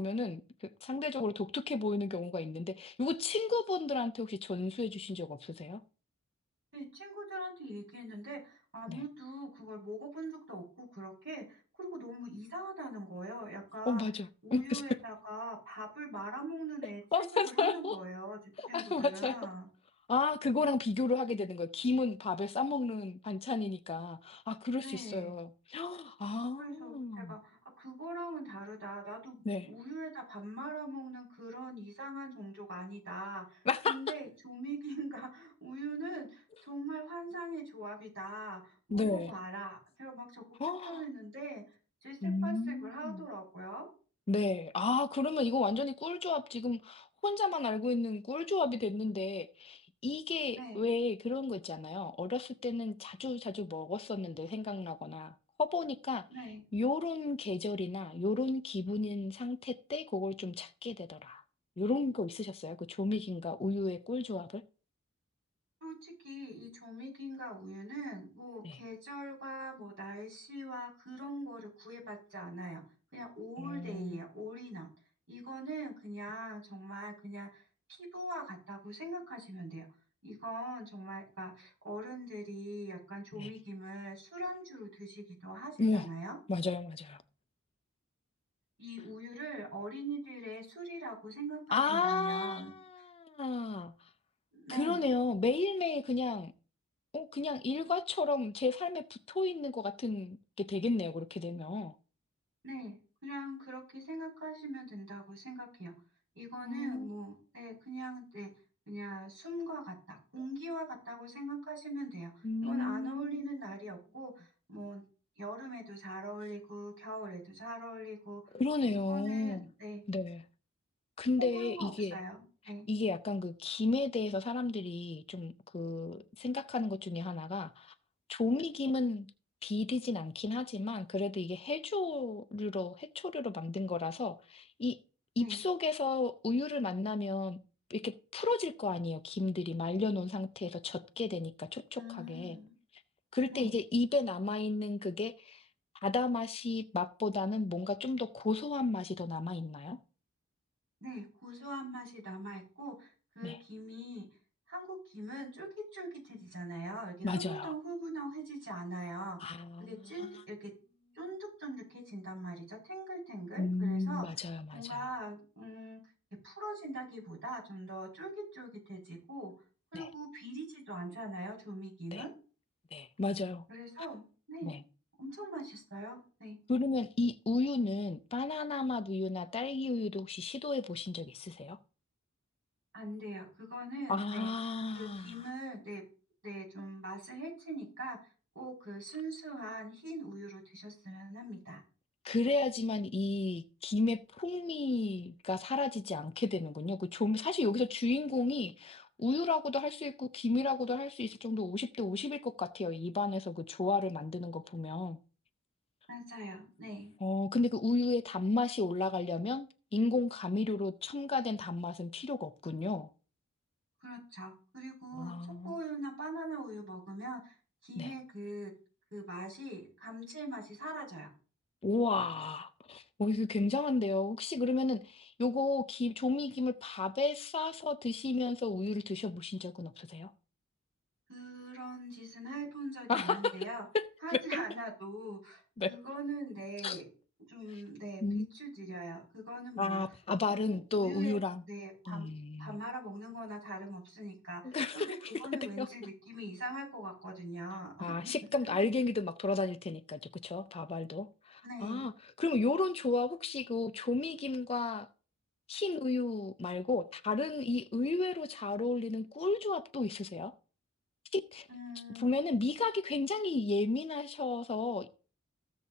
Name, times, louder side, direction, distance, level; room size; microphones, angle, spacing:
voice 1, 0.0-5.8 8.9-9.0 13.9-14.8 17.1-18.0 18.6-19.4 20.1-27.4 29.5-29.7 33.7-34.0 38.9-39.3 40.6-41.0 42.2-43.2 44.3-56.2 56.7-61.4 61.8-64.6 68.6-68.8 73.6-74.2 83.3-83.5 85.8-86.1 86.5-87.2 91.7-93.9 94.7-96.5 97.1-101.9 106.6-107.1 112.4-113.5 118.5-119.7 120.1-120.4 121.2-122.2 122.9-127.9 128.3-129.3 129.6-135.0 135.4-137.6 137.9-142.6 143.3-145.6 146.0-150.0 153.4-153.6 157.2-157.7 159.4-159.9 163.6-165.0 169.9-170.1 172.1-172.3 172.9-173.6 174.6-174.8 176.7-181.8 184.1-185.4 192.2-205.2 207.2-213.1 215.2-215.7 218.0-218.1 221.8-230.3 233.1-233.6 233.9-234.1 234.3-234.4 235.8-235.9 236.8-237.0 238.2-238.5 239.8-241.6 242.1-242.8 244.6-245.3 245.8-245.9 248.0-252.1 252.4-255.1 255.7-260.5 261.3-261.7 262.2-265.1, left 3 dB, 30° left, 0.4 m, -33 dB
voice 2, 6.7-14.0 14.4-17.0 17.4-18.4 18.7-19.7 24.8-25.3 26.6-40.4 40.8-41.6 42.0-43.9 50.5-50.8 56.3-56.6 65.8-72.8 73.1-74.9 75.3-77.6 77.9-79.9 80.2-86.4 88.8-92.7 94.5-95.1 102.6-105.9 106.3-108.5 108.9-115.0 115.4-118.4 118.8-120.0 121.5-122.9 135.4-135.6 141.9-142.7 143.5-143.8 151.0-153.1 153.4-154.3 154.7-160.7 161.2-164.3 164.7-166.0 166.4-169.5 169.9-172.3 173.7-174.7 175.2-176.6 182.9-184.5 184.9-186.0 186.4-188.2 188.5-191.8 206.1-207.1 214.0-215.3 215.6-217.5 217.8-218.7 219.1-221.3 231.3-233.8 234.2-235.6 235.9-237.0 237.5-240.0 240.5-241.4 241.7-248.3 248.6-248.8 251.6-252.1 261.7-262.2, right 1 dB, 65° right, 5.7 m, -42 dB
15.0 x 7.1 x 2.7 m
head